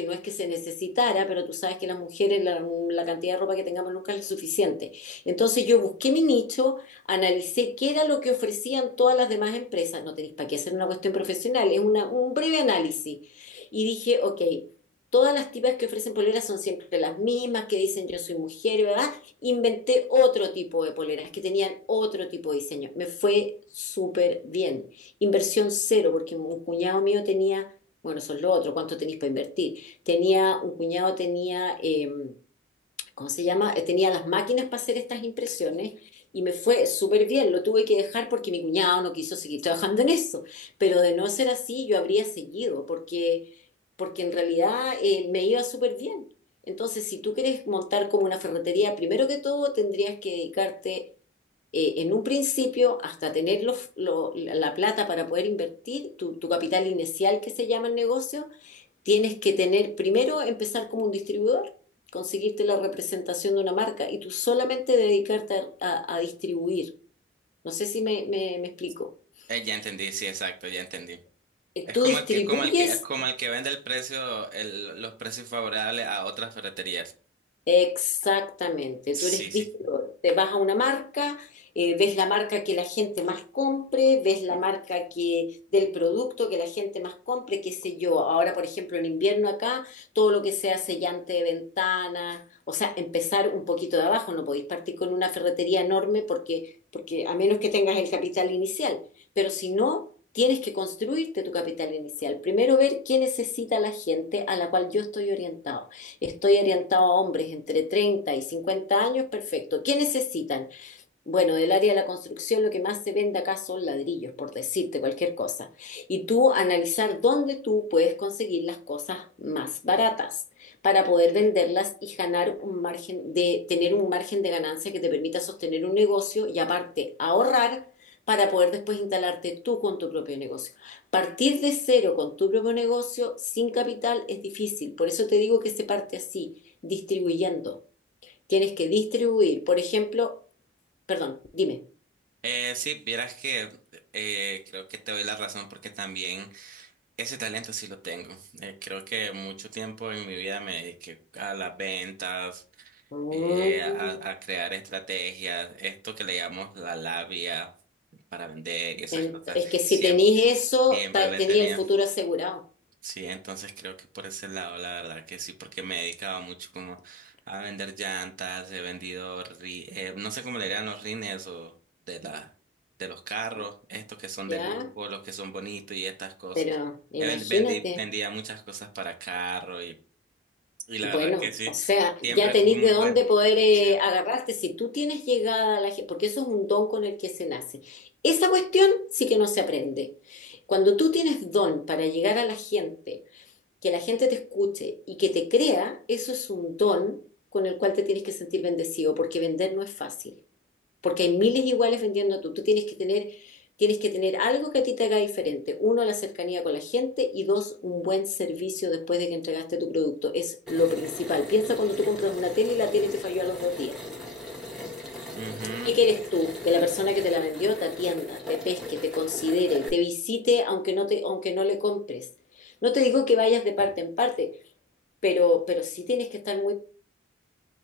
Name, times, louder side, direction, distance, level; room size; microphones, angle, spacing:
voice 1, 0.0-14.6 15.1-27.7 28.0-32.3 33.2-35.9 36.3-43.4 44.0-46.2 46.7-51.1 51.7-61.7 62.1-66.9 67.6-69.1 71.8-72.9 77.7-81.5 81.8-96.7 96.9-99.0 99.4-100.0 100.3-111.0 111.3-120.3 120.6-127.8 128.3-136.5 136.8-137.8 138.5-140.4 141.1-141.8 153.1-154.2 159.1-162.6 174.5-174.9 176.6-178.0 181.1-181.5 181.9-193.2 193.8-197.2 197.5-200.3 201.0-214.0 215.8-222.2 222.6-224.5 225.2-226.7, left 4 dB, 45° left, 0.4 m, -25 dB
voice 2, 69.5-71.2 71.9-77.1 79.1-79.7 142.4-143.8 144.1-145.7 146.0-146.9 147.2-153.0 153.3-157.7 158.3-160.2 160.9-161.8 163.0-171.7 172.1-172.5 173.0-176.6 177.2-180.0 180.9-181.9 182.2-183.2 183.8-184.0 215.3-215.9, right 5 dB, 50° right, 0.5 m, -34 dB
sound 1, 210.7-219.9, left 1 dB, 5° right, 0.7 m, -38 dB
3.2 x 2.8 x 4.6 m
head